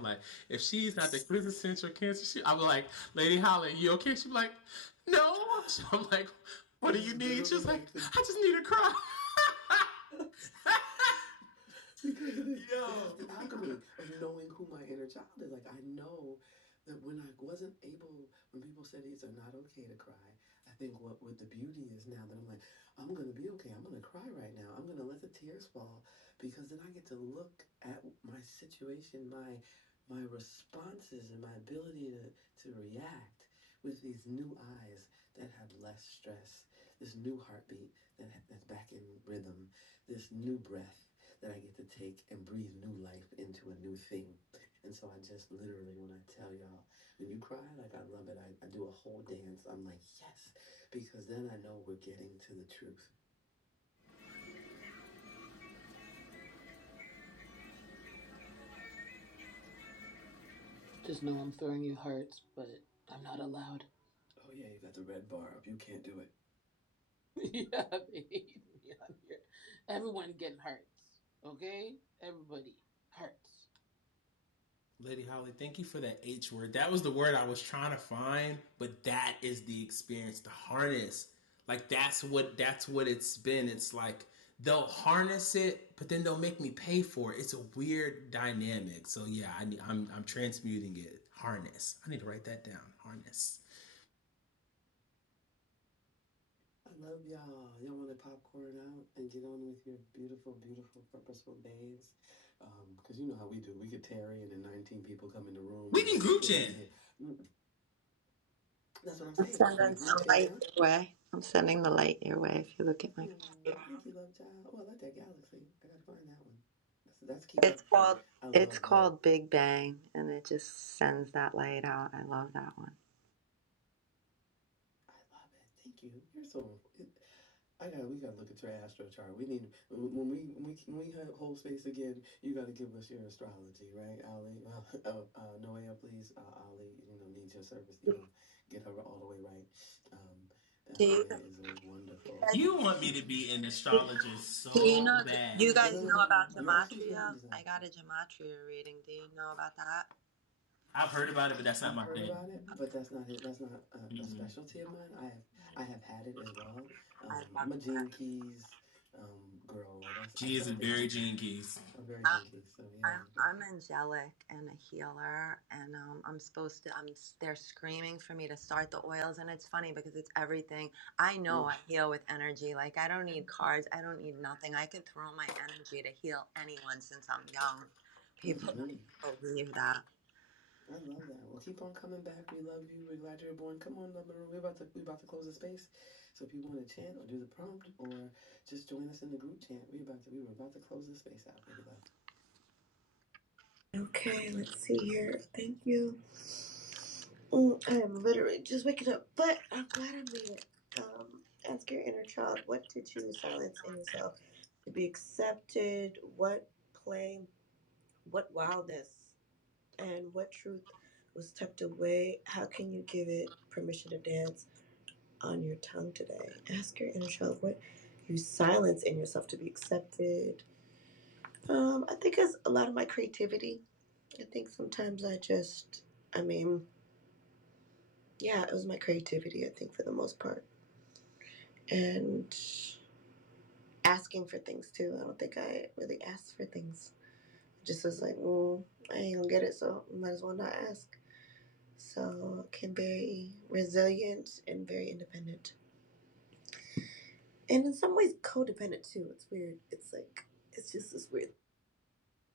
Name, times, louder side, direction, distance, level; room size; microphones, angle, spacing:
voice 1, 0.0-10.1 10.7-11.5 12.7-13.7 75.0-81.3 81.7-84.3 84.6-94.0 105.9-106.8 142.5-145.7 150.9-152.3 154.1-154.5 160.4-161.9 175.5-175.7 176.6-176.7 177.6-177.7 179.7-179.9, left 4 dB, 70° left, 0.7 m, -34 dB
voice 2, 5.5-5.8 6.8-8.1 10.1-10.3 10.8-11.1 11.6-27.5 27.8-53.1 64.4-66.3 96.8-107.5 109.0-110.6 113.2-116.6 117.1-117.7 118.4-119.1 125.1-142.5 143.0-143.2 145.8-147.6 150.9-151.0 151.8-161.0 161.9-163.5 171.5-171.7 178.4-179.0 180.9-192.0, left 1 dB, 25° left, 2.2 m, -48 dB
sound 1, 54.0-61.6, left 2 dB, 85° left, 1.6 m, -54 dB
voice 3, 60.7-62.8 63.1-63.9 67.4-70.8 71.4-72.7 73.1-73.6, right 1 dB, 5° right, 0.9 m, -44 dB
voice 4, 109.6-110.5 110.8-113.3 113.7-113.9 117.6-118.2 118.5-122.9 138.1-138.2 141.0-141.4 142.4-142.6 143.9-144.0 144.7-147.3 147.7-150.0 157.3-157.7 160.1-160.3 162.2-162.4 163.0-167.1 167.4-177.9 178.4-178.7 179.2-180.0 196.9-197.0 203.3-203.6 204.1-204.2, right 7 dB, 85° right, 0.4 m, -33 dB
voice 5, 193.9-200.6 200.9-201.4 201.6-204.6 204.9-206.6 207.1-207.5 208.3-209.1 210.0-210.8 211.3-214.5 215.4-220.6 221.0-223.8 224.4-225.8 226.3-226.8 228.4-230.6 231.4-237.1 237.8-238.8 239.1-241.0 241.3-241.5 242.0-245.7 246.7-247.4 247.7-249.8 250.1-250.2 250.7-251.5, right 2 dB, 40° right, 0.7 m, -36 dB
3.6 x 3.1 x 4.6 m
head